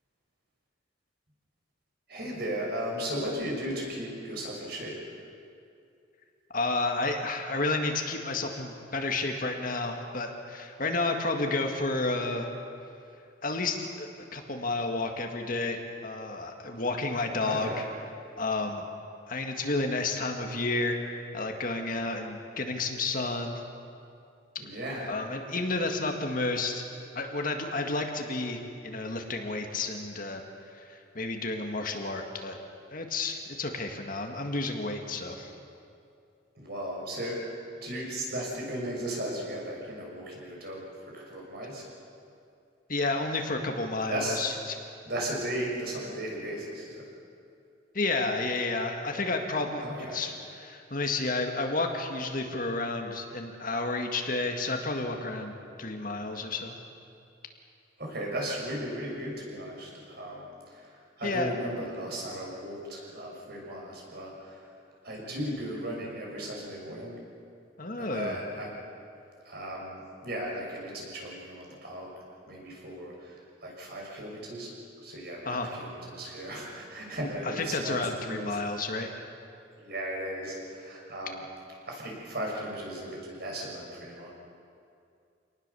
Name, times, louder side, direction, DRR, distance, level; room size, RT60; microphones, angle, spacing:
voice 1, 2.1-5.0 17.4-17.9 24.6-25.2 36.5-37.4 37.8-41.9 44.0-44.4 45.1-47.0 49.8-50.2 58.0-64.6 65.0-67.2 68.0-68.7 69.4-72.1 72.5-74.7 75.0-78.6 79.8-81.4 81.9-84.3, right 1 dB, 55° right, -2 dB, 6.4 m, -36 dB
voice 2, 6.5-12.5 13.4-17.7 18.4-18.8 19.3-21.0 21.3-23.6 25.1-26.8 27.1-30.4 30.7-32.6 32.9-35.5 42.9-44.8 47.9-49.8 50.1-55.5 55.8-56.7 61.2-61.5 67.8-68.4 75.5-75.7 77.4-79.2, left 3 dB, 45° left, 4 dB, 1.9 m, -31 dB
27.0 x 19.5 x 7.0 m, 2.5 s
head